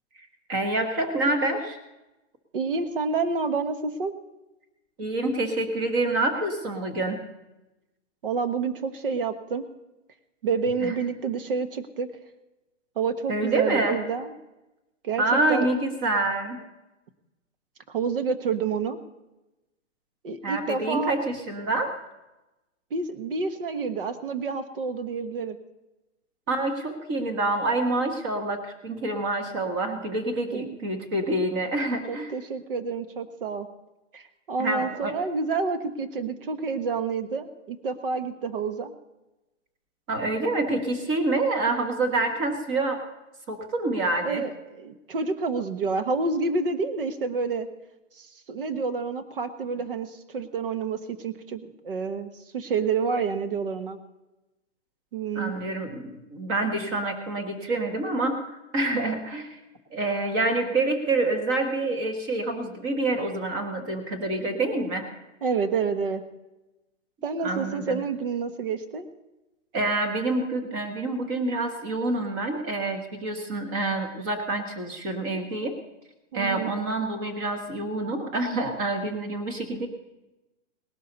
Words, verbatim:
E, Yaprak, ne haber? İyiyim. Senden ne haber? Nasılsın? İyiyim, teşekkür ederim. Ne yapıyorsun bugün? Valla bugün çok şey yaptım. Bebeğimle birlikte dışarı çıktık. Hava çok Öyle güzeldi mi? burada. Aa, ne Gerçekten güzel. havuza götürdüm onu. İ- İlk Ha, bebeğin defa kaç yaşında? biz bir yaşına girdi. Aslında bir hafta oldu diyebilirim. Aa, çok yeni daha. Ay maşallah, kırk bin kere maşallah. Güle güle Te- gi- büyüt bebeğini. Çok teşekkür ederim. Çok sağ ol. Ondan Hem sonra güzel vakit geçirdik. Çok heyecanlıydı. İlk defa gitti havuza. Aa, öyle mi? Peki şey mi? E, Havuza derken suya soktun mu yani? E, Çocuk havuzu diyorlar. Havuz gibi de değil de işte böyle su- ne diyorlar ona, parkta böyle hani çocukların oynaması için küçük e, su şeyleri var ya, ne diyorlar ona? Hmm, Anlıyorum. Ben de şu an aklıma getiremedim ama e, yani bebekleri özel bir e, şey havuz gibi bir yer o zaman anladığım kadarıyla değil mi? evet, evet, evet. Sen nasılsın? Anladım. Senin günün nasıl geçti? E, benim bugün, e, benim bugün biraz yoğunum ben. E, biliyorsun e, uzaktan çalışıyorum, evdeyim. Hı E, hı. Ondan dolayı biraz yoğunum. E, Günlerim bu şekilde.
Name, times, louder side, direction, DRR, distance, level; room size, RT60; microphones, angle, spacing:
voice 1, 0.5-1.8 5.0-7.2 10.8-10.9 13.3-14.0 15.2-16.6 20.4-21.9 26.5-32.3 34.6-35.1 40.1-43.0 43.5-44.4 55.3-59.5 59.9-65.1 67.4-68.0 69.7-75.7 76.3-79.9, right 2 dB, 20° right, 5 dB, 1.2 m, -27 dB
voice 2, 2.5-4.1 8.2-9.6 10.4-12.1 13.0-14.3 15.0-15.7 17.9-19.0 20.2-21.1 22.9-25.6 30.5-30.8 32.1-33.7 34.1-38.9 44.2-44.5 44.8-47.7 48.2-54.0 55.1-55.5 65.4-66.2 67.2-69.1 76.3-76.7, right 4 dB, 45° right, 10 dB, 1.3 m, -29 dB
19.0 x 12.0 x 4.0 m, 1.0 s
hypercardioid pair, 175°, 37 cm